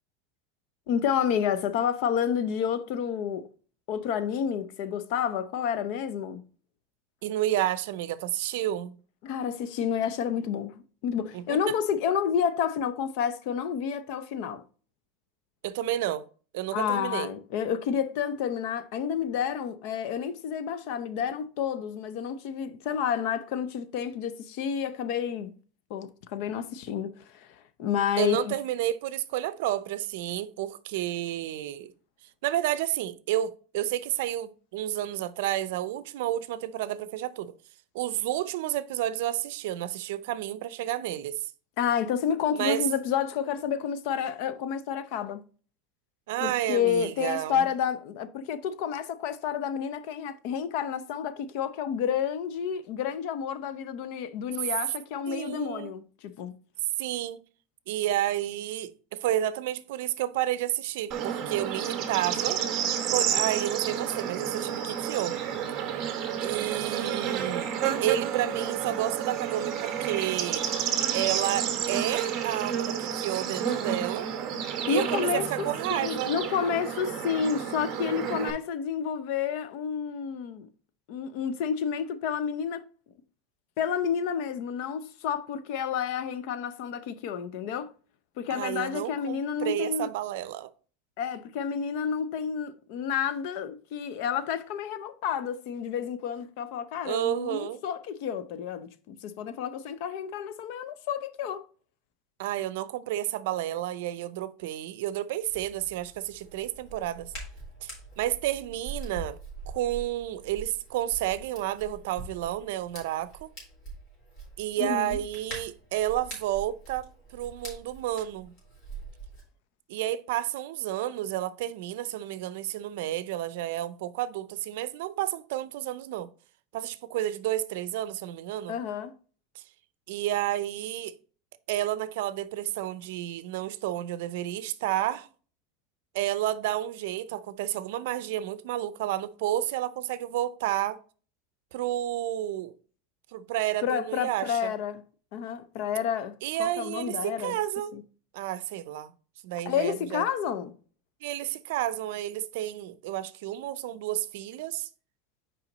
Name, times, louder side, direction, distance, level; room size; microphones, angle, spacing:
voice 1, 0.9-3.5 3.9-6.4 9.2-14.6 16.7-25.5 25.9-28.5 41.8-45.4 46.4-56.6 74.9-80.7 81.1-82.9 83.8-87.9 88.4-90.1 91.2-101.6 114.8-115.2 128.7-129.1 143.8-145.0 145.3-147.6 147.9-148.0 149.7-150.7, left 8 dB, 55° left, 0.6 m, -30 dB
voice 2, 7.2-9.0 11.3-11.7 15.6-16.2 16.5-17.3 28.2-31.9 32.4-37.5 37.9-41.4 42.5-42.8 46.3-47.6 55.3-55.9 57.0-57.4 57.9-62.6 63.1-65.4 66.4-67.7 68.0-70.7 71.1-74.3 74.8-76.3 88.5-90.7 97.0-97.8 102.4-107.3 107.8-107.9 108.2-109.4 109.7-113.5 114.6-118.5 119.9-126.3 126.7-128.7 129.6-129.7 130.1-131.2 131.7-135.3 136.1-141.0 141.7-142.7 143.3-144.7 146.4-147.9 148.3-149.1 149.4-150.2 151.2-154.9, right 13 dB, 75° right, 0.5 m, -31 dB
Bird / Insect, 61.1-78.5, right 8 dB, 35° right, 1.0 m, -30 dB
Hands, 105.4-119.4, right 3 dB, 40° left, 3.7 m, -44 dB
5.9 x 4.9 x 4.0 m
supercardioid pair, 165°, 0 cm